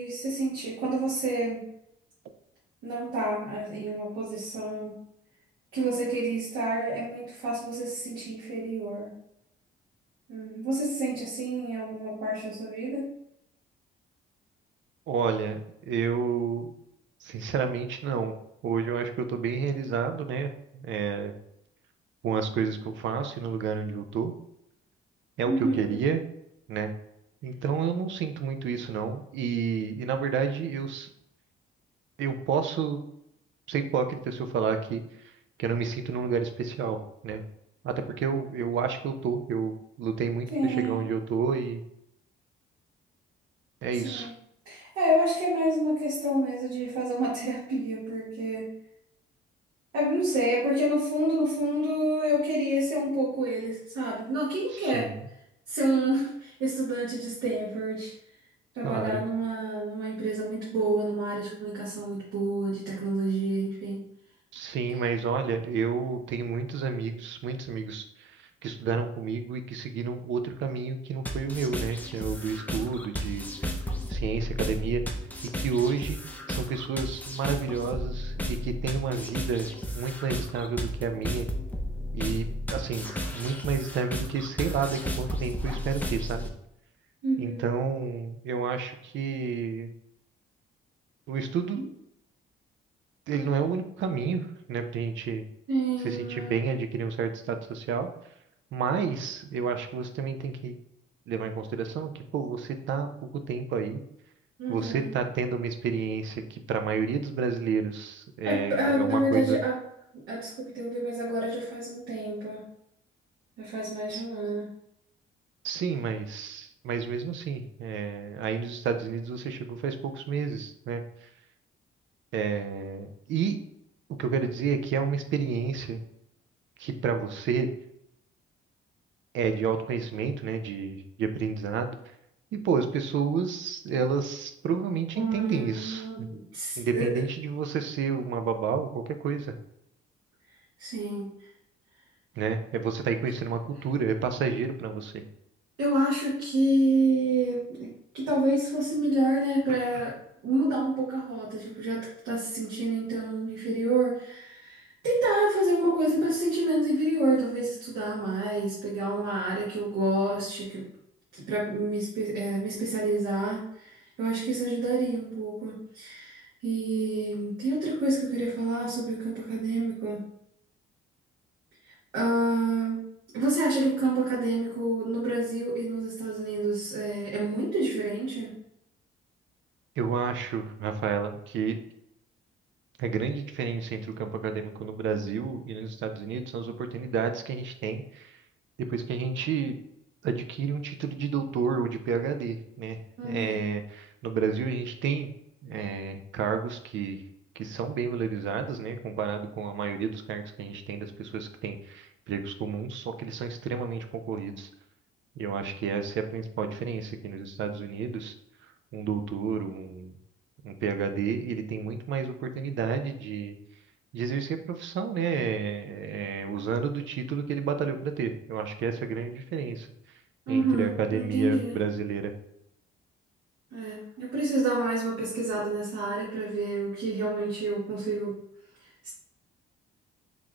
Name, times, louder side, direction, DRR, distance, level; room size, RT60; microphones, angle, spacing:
voice 1, 0.0-1.6 2.8-5.0 5.7-9.1 10.3-13.1 25.4-26.0 40.5-41.1 44.0-44.3 44.7-48.7 49.9-55.1 55.7-58.1 58.7-64.0 87.2-87.6 91.7-91.8 95.7-96.5 104.6-105.1 108.4-109.8 110.1-112.7 113.6-114.7 135.1-137.1 140.8-141.5 145.8-150.1 150.4-160.9 161.3-170.2 171.8-173.1 173.3-178.6 193.2-193.6 220.5-221.7 223.7-228.4 228.8-229.1, right 2 dB, 90° right, -7 dB, 1.1 m, -28 dB
voice 2, 15.1-16.7 17.2-18.3 18.6-21.3 22.2-24.3 25.4-26.2 26.7-26.9 27.4-31.1 32.2-33.0 33.7-35.3 35.6-37.4 37.8-41.8 43.8-44.3 54.7-55.1 58.8-59.2 64.5-73.7 74.1-75.0 75.6-76.2 76.5-79.7 79.9-81.5 82.1-86.5 87.4-89.9 91.3-91.8 93.3-95.4 96.0-98.1 98.7-100.8 101.3-104.0 104.7-109.6 114.1-114.2 115.6-121.3 122.3-123.6 124.2-126.0 126.8-127.7 129.3-132.0 132.5-136.3 136.8-139.5 142.4-145.2 180.0-181.8 183.0-188.4 188.9-189.7 190.2-193.0 193.2-195.3 195.6-197.2 197.6-204.7 205.4-208.3 208.9-210.1 210.6-213.5 214.1-219.9 220.5-222.3, right 6 dB, 70° right, 8 dB, 0.5 m, -30 dB
sound 1, 71.3-86.5, equal, 10° left, 0.4 m, -34 dB
4.0 x 3.1 x 2.3 m, 0.77 s
cardioid pair, 90°, 20 cm